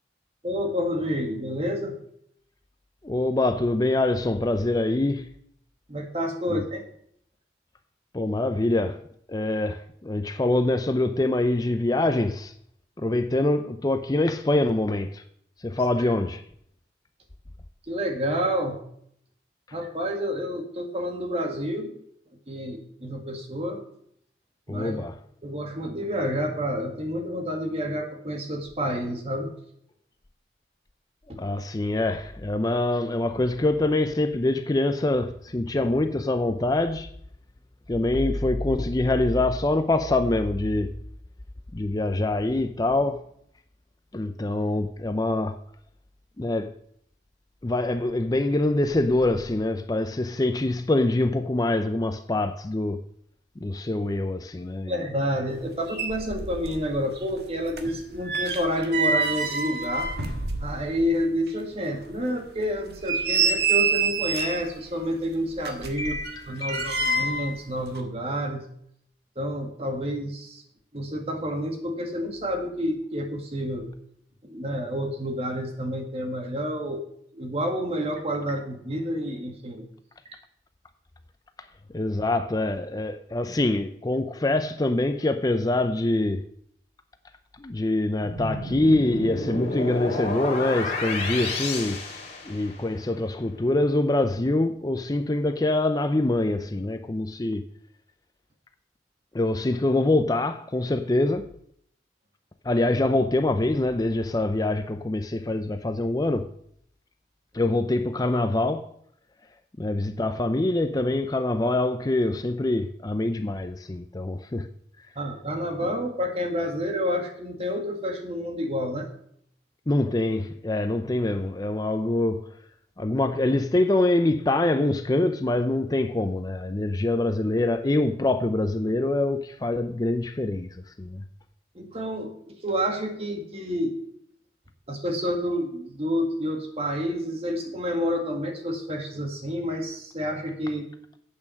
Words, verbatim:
Opa, Rodrigo, beleza? Oba, tudo bem, Alisson? Prazer aí. Como é que tá as coisas, hein? Pô, maravilha. É, a gente falou, né, sobre o tema aí de viagens. Aproveitando, eu tô aqui na Espanha no momento. Você fala de onde? Que legal! Rapaz, eu, eu tô falando do Brasil, aqui em João Pessoa, mas Oba. eu gosto muito de viajar, pra, eu tenho muita vontade de viajar para conhecer outros países, sabe? Assim, é. É uma, é uma coisa que eu também sempre, desde criança, sentia muito essa vontade. Também foi conseguir realizar só no passado mesmo, de, de viajar aí e tal. Então, é uma, né, vai, é bem engrandecedor, assim, né? Parece que você sente expandir um pouco mais algumas partes do, do seu eu, assim, né? Verdade. Eu estava conversando com a menina agora há pouco e ela disse que não tinha coragem de morar em outro lugar. Aí eu disse, "Ô, gente, não é porque eu não sei o quê, é porque você não conhece, sua mente ainda não se abriu a novos movimentos, novos lugares. Então, talvez você está falando isso porque você não sabe que, que é possível, né? Outros lugares também ter melhor, igual ou melhor qualidade de vida e, enfim. Exato, é, é assim, confesso também que apesar de de né, estar aqui ia ser muito engrandecedor, né, expandir assim e, e conhecer outras culturas, o Brasil eu sinto ainda que é a nave mãe, assim, né, como se eu sinto que eu vou voltar, com certeza. Aliás, já voltei uma vez, né, desde essa viagem que eu comecei faz, vai fazer um ano. Eu voltei pro Carnaval, né, visitar a família e também o Carnaval é algo que eu sempre amei demais, assim, então. Ah, carnaval, para quem é brasileiro, eu acho que não tem outra festa no mundo igual, né? Não tem, é, não tem mesmo. É um algo. Alguma, eles tentam imitar em alguns cantos, mas não tem como, né? A energia brasileira e o próprio brasileiro é o que faz a grande diferença, assim, né? Então, tu acha que, que as pessoas do, do, de outros países, eles comemoram também suas festas assim, mas você acha que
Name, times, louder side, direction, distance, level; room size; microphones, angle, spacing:
voice 1, 0.4-2.0 5.9-6.8 17.9-18.8 19.7-21.9 22.5-23.8 24.7-25.0 25.4-29.5 31.3-31.4 54.9-60.1 60.6-66.1 66.5-68.6 69.4-70.6 70.9-73.9 74.4-77.0 77.3-79.9 115.2-119.1 131.8-134.0 134.9-140.9, equal, 35° right, 1.9 m, -29 dB
voice 2, 3.0-5.3 6.5-6.6 8.1-9.0 9.3-12.5 13.0-15.2 15.6-16.4 24.7-25.2 31.4-37.1 37.9-41.0 41.7-43.3 44.1-45.6 46.4-46.8 47.6-53.0 53.6-54.9 66.0-67.0 81.9-86.4 87.6-92.0 92.5-97.7 99.3-101.5 102.6-106.5 107.5-108.9 109.8-114.7 119.9-122.5 123.0-130.7 131.0-131.2, left 2 dB, 20° left, 0.5 m, -25 dB
sound 1, 55.6-55.7 55.9-56.9 57.2-61.1 61.5-61.6 62.1-62.2 62.8-64.7 65.6-67.6 67.9-68.0, right 4 dB, 60° right, 1.5 m, -27 dB
sound 2, 88.2-93.0, left 2 dB, 40° left, 2.6 m, -31 dB
11.0 x 8.5 x 6.4 m
head